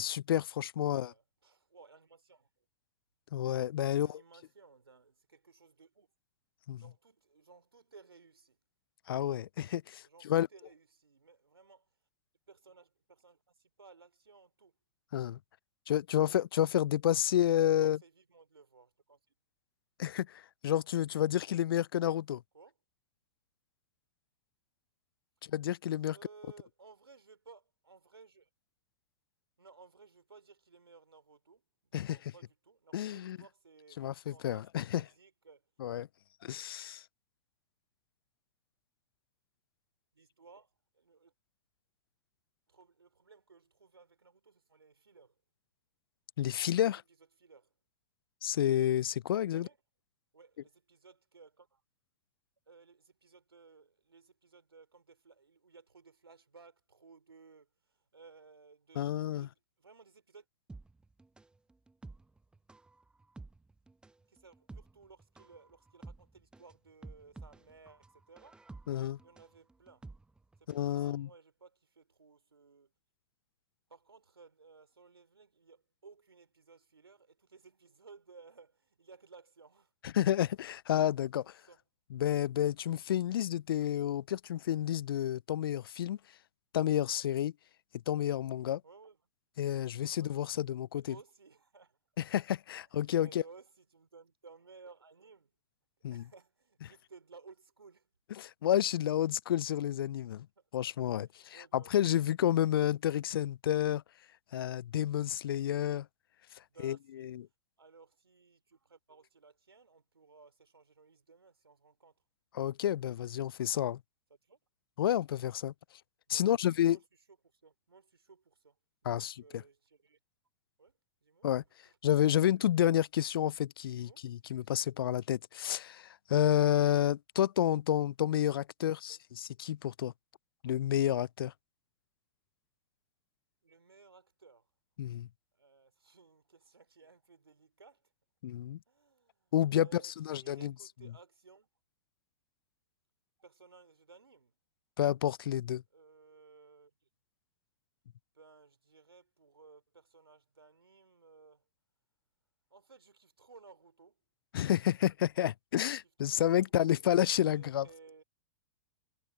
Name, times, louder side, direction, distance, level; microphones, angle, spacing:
voice 1, 0.0-1.1 3.3-4.2 6.7-6.8 9.1-10.5 15.1-15.4 15.9-18.0 20.0-22.4 25.4-26.2 31.9-32.2 32.9-33.4 34.0-34.8 35.8-36.1 36.4-37.0 46.4-47.0 48.4-49.7 59.0-59.5 68.9-69.2 70.7-71.3 80.1-81.5 82.1-86.2 86.7-87.5 88.1-88.8 89.6-91.0 92.2-93.4 96.0-96.2 98.4-100.5 100.7-104.0 104.5-106.1 106.8-107.4 112.5-114.0 115.0-115.7 116.3-117.0 119.1-119.3 121.4-121.6 122.0-130.1 130.6-131.5 135.0-135.3 138.4-138.8 139.5-140.7 145.0-145.8 154.5-157.9, left 11 dB, 70° left, 0.4 m, -30 dB
voice 2, 0.9-2.5 3.9-6.1 6.8-8.6 10.1-11.9 12.5-14.7 17.8-19.3 22.5-22.8 26.1-28.5 29.6-35.6 40.1-41.3 42.7-45.4 47.2-47.7 49.5-49.8 50.3-51.8 52.7-60.5 64.3-68.6 69.2-70.1 70.6-72.9 73.9-79.9 81.4-81.8 88.8-89.2 90.1-90.3 90.9-92.0 93.2-95.5 96.0-98.1 100.6-100.7 101.5-101.9 106.7-107.4 107.8-112.2 114.4-114.6 116.3-117.0 117.3-118.8 119.0-120.2 120.8-121.5 121.8-122.0 123.9-124.8 128.8-129.2 133.6-134.7 135.5-138.1 138.9-141.7 143.4-144.6 145.9-147.1 148.3-151.6 152.7-154.2 155.8-155.9 156.3-156.6 156.9-158.2, right 4 dB, 90° right, 3.3 m, -58 dB
sound 1, 60.7-70.9 71.2-71.3, right 3 dB, 5° right, 0.9 m, -52 dB
hypercardioid pair, 105°, 13 cm